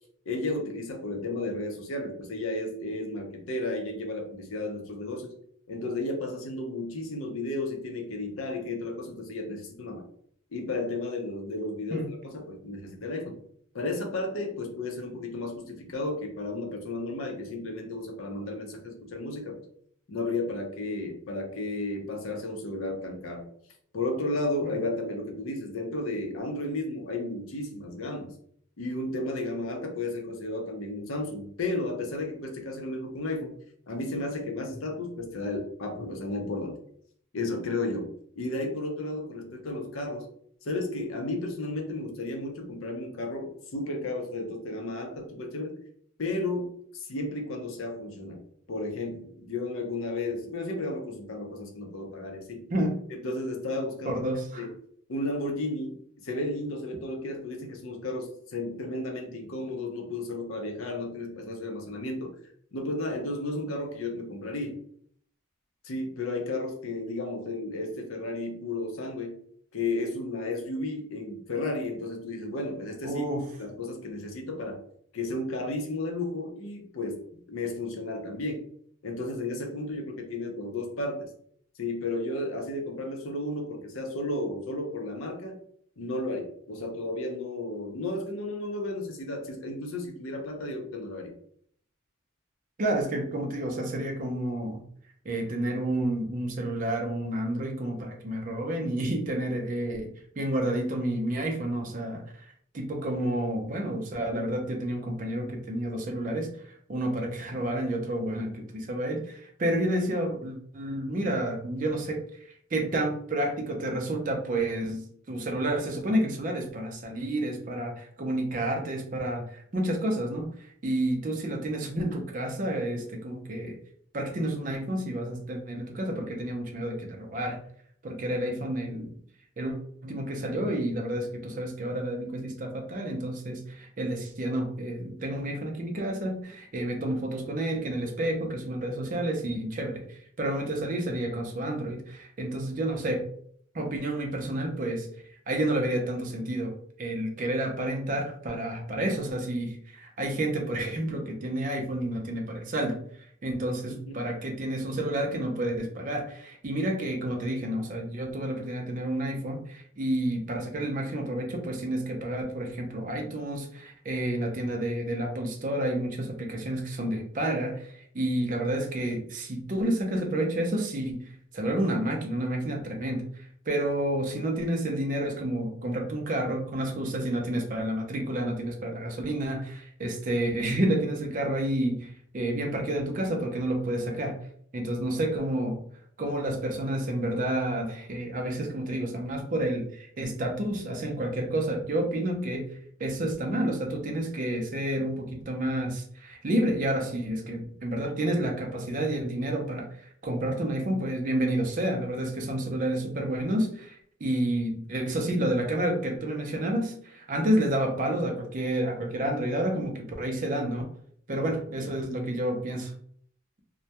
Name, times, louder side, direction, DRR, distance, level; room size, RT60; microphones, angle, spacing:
voice 1, 0.3-5.3 5.7-10.0 10.5-13.4 13.7-19.6 20.1-23.4 23.9-28.3 28.8-33.6 33.9-36.8 37.3-38.1 38.4-40.3 40.6-45.8 46.2-48.4 48.7-52.7 53.2-54.2 54.6-54.7 55.1-56.0 56.2-62.3 62.7-64.8 65.8-69.4 69.7-73.2 73.6-74.8 75.1-78.7 79.0-81.3 81.8-85.6 86.0-91.3 153.9-154.2 211.3-211.5, left 2 dB, 80° left, 3 dB, 0.6 m, -33 dB
voice 2, 54.0-54.7 73.0-73.5 92.8-94.8 95.2-100.1 100.4-102.2 102.7-112.2 112.7-115.0 115.3-120.5 120.8-123.8 124.1-127.6 128.0-129.1 129.6-129.8 130.0-143.2 143.7-145.1 145.5-146.7 147.0-153.0 153.4-171.3 171.5-173.2 173.7-184.4 184.7-185.8 186.2-199.9 200.2-210.9 211.3-212.9, right 1 dB, 40° right, 2 dB, 0.4 m, -30 dB
2.2 x 2.1 x 2.7 m, 0.62 s
head